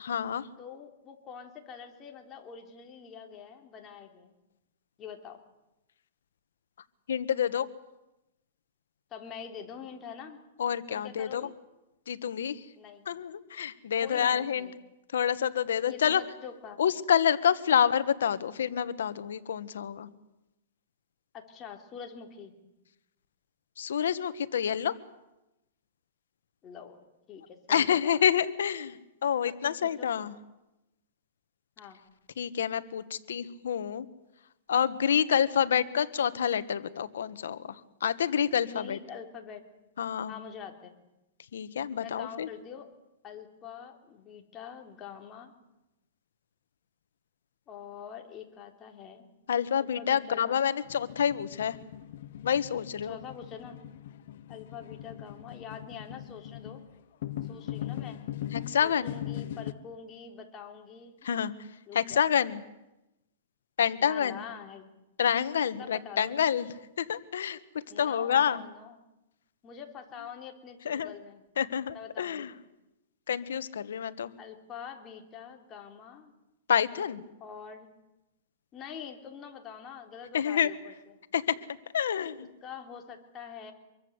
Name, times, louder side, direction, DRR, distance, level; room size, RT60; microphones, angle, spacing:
voice 1, 0.0-0.5 7.1-7.7 10.6-11.5 12.1-12.6 13.0-14.7 15.1-16.2 16.8-20.1 23.8-24.9 27.7-30.3 32.4-34.1 34.7-39.0 40.0-40.4 41.5-42.5 49.5-51.8 52.4-53.2 58.5-59.1 61.2-61.5 61.9-62.6 63.8-64.4 65.2-68.6 70.8-71.1 71.6-72.5 73.3-74.3 76.7-77.2 80.3-80.7 81.3-82.5, left 8 dB, 85° left, 13 dB, 1.6 m, -28 dB
voice 2, 0.6-4.4 5.0-5.4 9.1-10.4 10.9-11.6 12.8-13.0 14.0-14.7 15.9-16.8 21.3-22.5 26.6-27.0 27.3-28.1 29.6-30.1 31.8-32.0 38.7-39.7 40.3-41.0 42.0-42.9 43.2-45.5 47.7-49.3 49.8-50.6 53.0-53.8 54.5-56.9 57.4-58.2 58.8-61.3 61.9-62.2 64.0-64.8 65.8-66.4 67.9-69.0 69.6-71.4 71.9-72.5 74.4-76.3 77.4-77.9 78.7-81.1 82.6-83.7, left 7 dB, 25° left, 3 dB, 3.6 m, -45 dB
sound 1, 50.8-59.7, left 12 dB, 65° left, 1.3 m, -40 dB
26.0 x 23.0 x 8.2 m, 0.94 s
hypercardioid pair, 145°, 0 cm